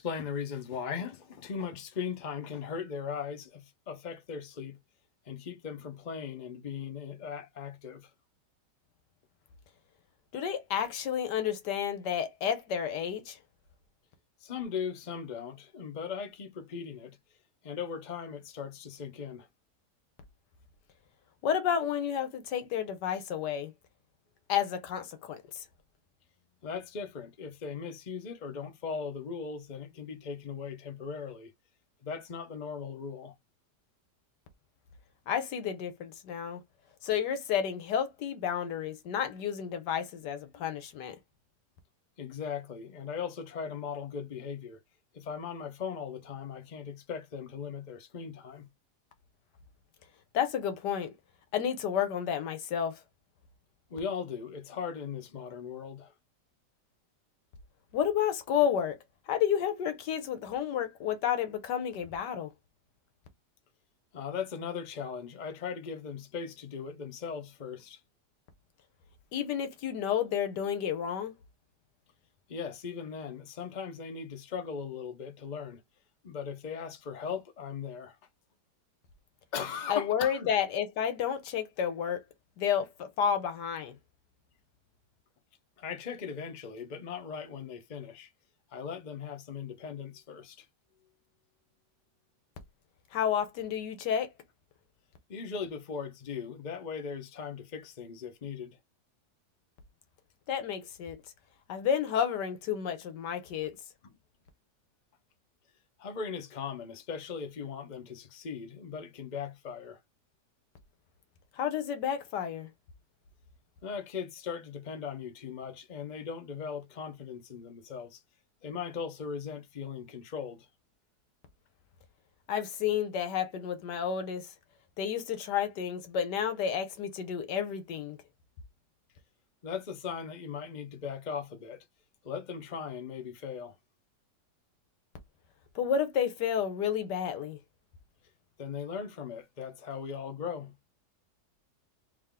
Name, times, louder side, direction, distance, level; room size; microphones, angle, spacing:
voice 1, 0.0-4.8 5.2-8.1 14.4-17.2 17.6-19.5 26.6-31.5 32.0-33.3 40.5-40.7 42.2-44.8 45.1-48.7 53.9-56.1 64.1-68.0 72.5-75.8 76.2-78.2 79.5-80.5 85.8-88.3 88.7-90.7 95.3-98.8 104.0-104.1 106.0-110.0 113.8-118.2 118.6-120.7 129.6-131.8 132.2-133.7 138.6-140.7, left 6 dB, 40° left, 0.7 m, -38 dB
voice 2, 10.3-13.4 21.4-23.7 24.5-25.6 35.3-36.6 37.0-41.2 50.3-51.1 51.5-53.0 57.9-59.0 59.3-62.5 69.3-71.3 79.9-82.2 82.6-84.0 93.1-94.3 100.5-101.2 101.7-103.7 111.6-112.7 122.5-124.5 125.0-128.2 135.7-137.6, left 8 dB, 80° left, 1.4 m, -31 dB
3.7 x 2.7 x 3.6 m
omnidirectional pair, 1.8 m